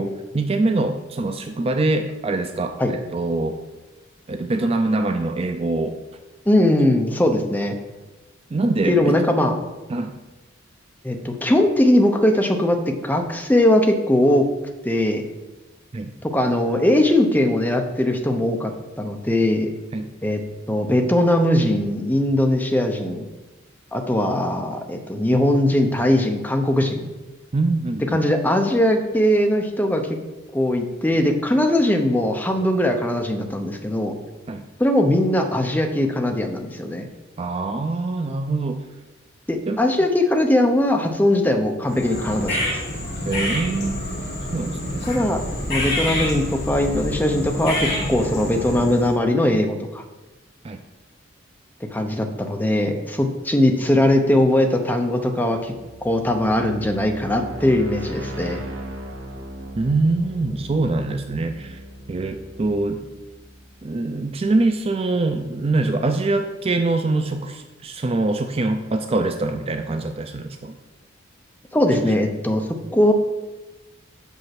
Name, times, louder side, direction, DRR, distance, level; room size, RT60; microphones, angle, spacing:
voice 1, 0.0-3.6 4.3-6.0 8.5-9.1 9.9-10.1 15.9-16.1 19.9-20.1 27.5-28.2 34.5-34.6 37.4-38.8 39.7-39.8 43.3-44.0 44.5-45.1 50.6-50.8 59.8-61.8 62.1-63.0 63.8-70.8 72.0-72.1, right 2 dB, 30° right, 7 dB, 0.4 m, -24 dB
voice 2, 6.5-7.7 8.9-9.6 11.0-14.5 14.8-15.2 16.3-19.7 20.2-20.4 20.7-23.2 23.9-27.1 28.1-30.1 30.5-34.1 34.8-37.1 39.5-42.8 45.1-45.4 45.7-50.0 51.9-55.7 56.0-58.6 71.7-72.6 72.9-73.1, left 1 dB, 10° left, 4 dB, 0.7 m, -20 dB
sound 1, 41.9-49.1, left 1 dB, 55° left, 2.6 m, -27 dB
sound 2, 55.6-64.4, equal, 90° right, 1.4 m, -38 dB
7.1 x 5.4 x 5.9 m, 1.1 s
head